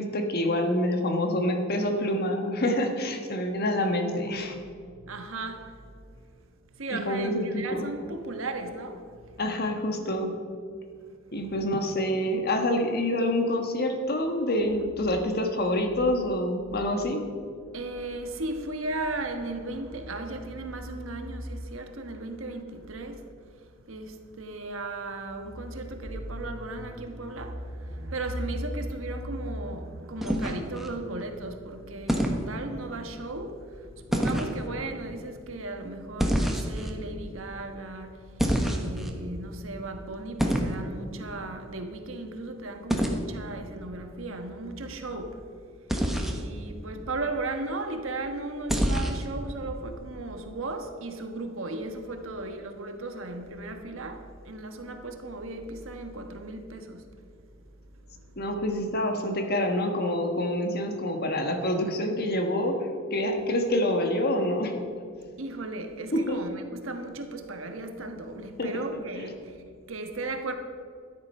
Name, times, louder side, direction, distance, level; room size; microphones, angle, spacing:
voice 1, 0.0-4.6 6.9-7.9 9.4-10.3 11.3-17.2 58.4-64.8 66.1-66.4 68.6-68.8, left 1 dB, 50° left, 1.5 m, -27 dB
voice 2, 4.9-5.8 6.7-9.2 17.7-45.5 46.2-57.1 57.9-58.5 65.4-70.5, right 2 dB, 75° right, 1.4 m, -36 dB
Wet Metal Footsteps, 30.2-30.9 32.1-32.4 34.1-34.5 36.2-36.9 38.4-39.1 40.4-40.7 42.9-43.2 45.9-46.4 48.7-49.3, equal, ahead, 1.2 m, -26 dB
13.0 x 10.0 x 5.5 m
head